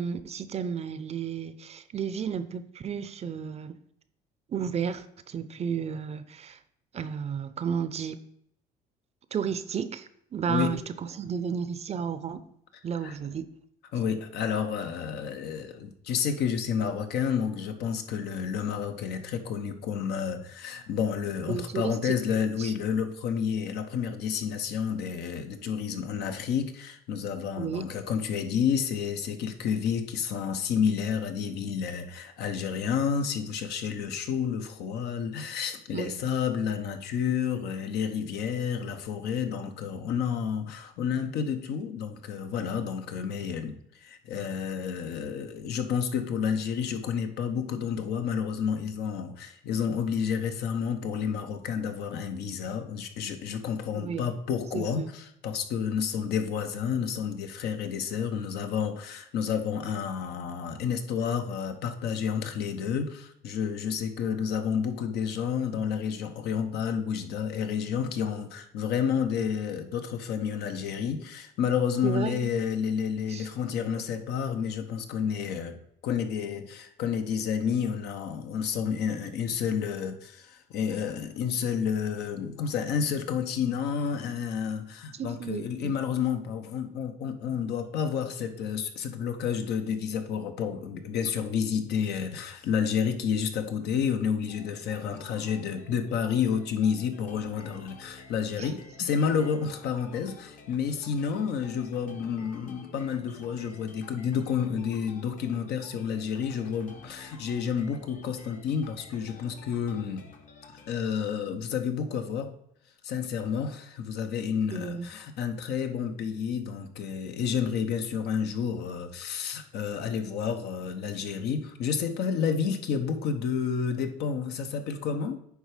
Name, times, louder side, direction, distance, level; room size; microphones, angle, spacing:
voice 1, 0.0-3.8 4.5-6.6 6.9-8.2 9.3-12.4 12.8-13.5 21.5-22.2 22.6-22.7 27.6-27.8 35.9-36.2 53.9-54.3 54.7-55.1 72.0-72.4 73.3-73.5 85.1-86.0 98.6-98.7 114.7-115.1, right 7 dB, 40° right, 0.6 m, -33 dB
voice 2, 10.5-10.8 13.0-13.1 13.9-110.3 110.9-112.5 113.0-125.4, left 7 dB, 75° left, 0.9 m, -30 dB
sound 1, 94.5-111.0, left 4 dB, 50° left, 1.1 m, -51 dB
9.4 x 3.4 x 5.0 m
cardioid pair, 110°, 17 cm